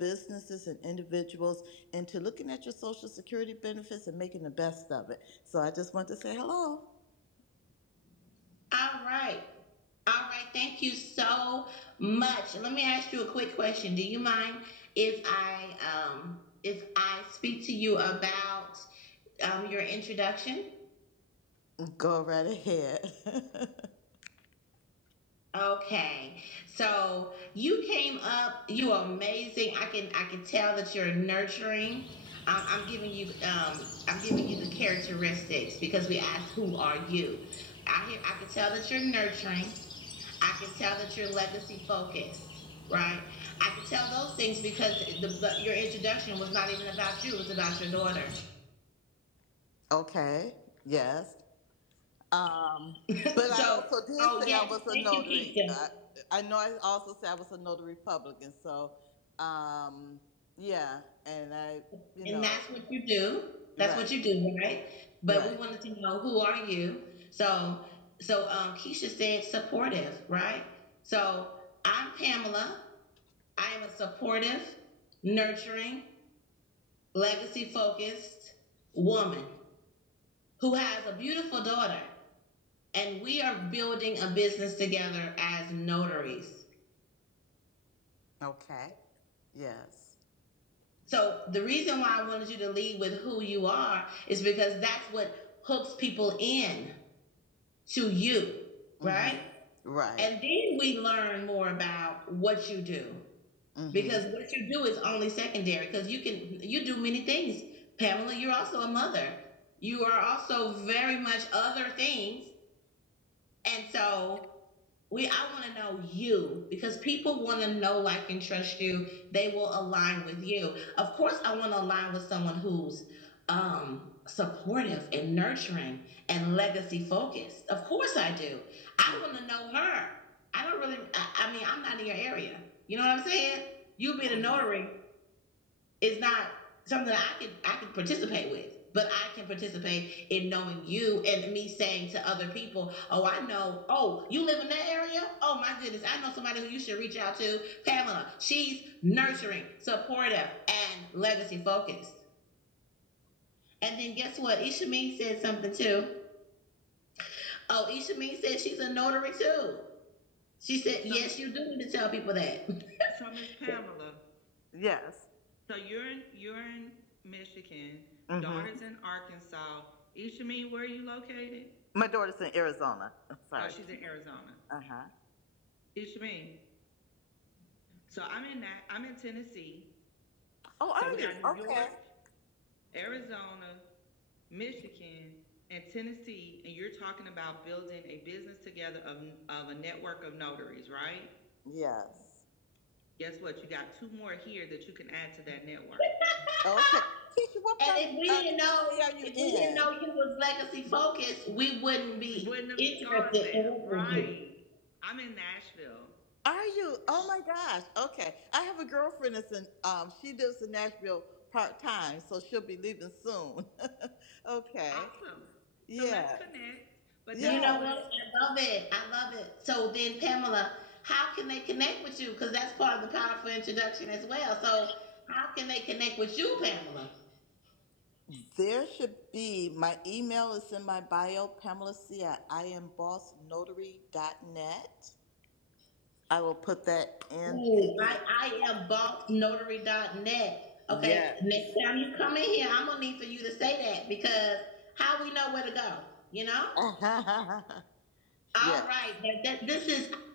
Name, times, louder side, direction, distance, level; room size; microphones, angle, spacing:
voice 1, 0.0-6.8 21.8-23.9 49.9-50.6 50.9-51.3 52.3-55.9 56.3-58.9 59.4-60.2 60.6-61.8 62.2-62.6 63.8-64.1 65.3-65.5 88.4-88.9 89.5-89.9 99.0-99.4 99.8-100.3 103.8-104.2 134.3-134.6 164.7-165.1 168.3-168.7 171.9-173.1 173.5-173.7 174.7-175.1 180.8-181.9 191.7-192.1 196.6-197.0 197.4-198.4 198.9-199.8 206.4-211.2 211.5-215.1 215.9-216.4 217.3-217.8 224.8-224.9 228.3-234.9 236.3-237.9 240.9-241.4 246.8-247.8 248.6-248.9, left 7 dB, 75° left, 0.4 m, -34 dB
voice 2, 8.7-9.4 10.1-16.4 16.6-19.1 19.4-20.7 25.5-39.8 40.2-42.4 42.9-48.4 53.1-53.8 54.2-55.8 61.9-63.5 63.8-70.8 71.1-72.9 73.6-74.7 75.2-76.1 77.1-78.5 78.9-79.6 80.6-82.1 82.9-86.5 91.1-97.0 97.9-98.6 99.0-99.5 100.2-103.2 103.9-107.6 108.0-109.4 109.8-112.4 113.6-114.5 115.1-130.2 130.5-132.6 132.9-133.7 134.0-134.9 136.0-152.1 153.8-156.1 157.2-159.8 160.6-163.7 196.0-197.1 197.8-202.4 202.8-204.3 217.4-227.1 237.5-240.6 240.9-244.7 245.0-246.8 248.5-250.2, left 4 dB, 45° left, 1.3 m, -32 dB
sound 1, 31.8-48.4, left 2 dB, 25° left, 1.6 m, -43 dB
voice 3, 163.2-164.2 165.7-166.9 167.2-168.0 168.4-169.8 170.1-171.7 173.6-174.6 176.0-176.5 178.1-179.8 181.0-181.9 182.9-183.8 184.5-185.3 185.7-191.3 193.2-196.1 200.8-201.0 202.3-204.5 205.0-206.1 207.1-207.3 214.9-215.5 215.9-216.8 217.3-218.0, left 4 dB, 60° left, 1.3 m, -42 dB
11.5 x 9.9 x 7.8 m
head